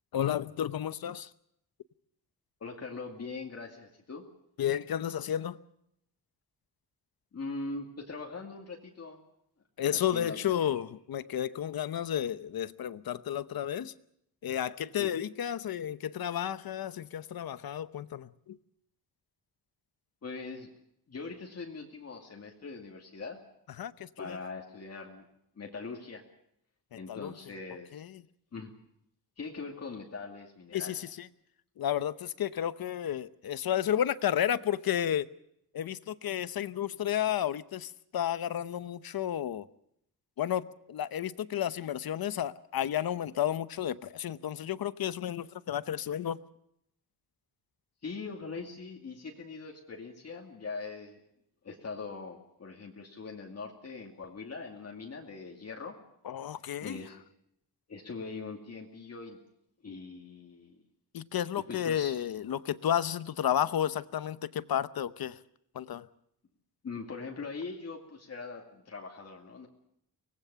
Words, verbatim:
Hola Víctor, ¿cómo estás? Hola Carlos, bien, gracias. ¿Y tú? Bien, ¿qué andas haciendo? Mm, pues trabajando un ratito Eso aquí en de la oficina. hecho me quedé con ganas de, de preguntártela otra vez. Eh, ¿a qué te Ujú. dedicas? ¿En qué trabajas? ¿En qué has trabajado? Cuéntame. Pues yo ahorita estoy en mi último semestre de universidad Ajá, ¿qué estudias? para estudiar metalurgia. Metalurgia, ok. Entonces, mm, tiene que ver con metales, Sí, sí, sí, minerales. sí. La verdad es que creo que eso ha de ser buena carrera porque he visto que esa industria ahorita está agarrando mucho. Bueno, la- he visto que las inversiones a- ahí han aumentado mucho de precio, entonces yo creo que es una industria que va creciendo. Sí, ojalá y sí. Y sí he tenido experiencia. Ya he estado, por ejemplo, estuve en el norte, en Coahuila, en una mina de hierro. Ok. Es- Estuve ahí un tiempillo y, y, ¿Y qué es y lo pues pues, que, lo que tú haces en tu trabajo exactamente? ¿Qué parte o qué? Cuéntame. mm, por ejemplo, ahí yo pues era trabajador, ¿no?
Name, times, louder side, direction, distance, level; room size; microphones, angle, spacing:
voice 1, 0.1-1.3 4.6-5.6 9.8-13.9 14.4-18.6 23.8-24.4 27.1-27.3 27.9-28.2 30.7-31.3 31.8-35.2 35.7-39.7 40.4-46.4 56.2-57.0 61.1-65.4 65.7-66.1, left 10 dB, 70° left, 0.9 m, -32 dB
voice 2, 2.6-4.2 7.3-9.2 9.9-10.7 15.0-15.1 20.2-20.7 21.1-23.4 24.2-25.2 25.6-26.2 26.9-28.0 28.5-28.7 29.4-31.0 48.0-51.2 51.6-56.0 56.8-57.2 57.9-59.4 59.8-60.8 61.6-62.2 66.8-69.7, left 4 dB, 45° left, 2.5 m, -41 dB
25.0 x 19.5 x 6.9 m
wide cardioid pair, 165°, 37 cm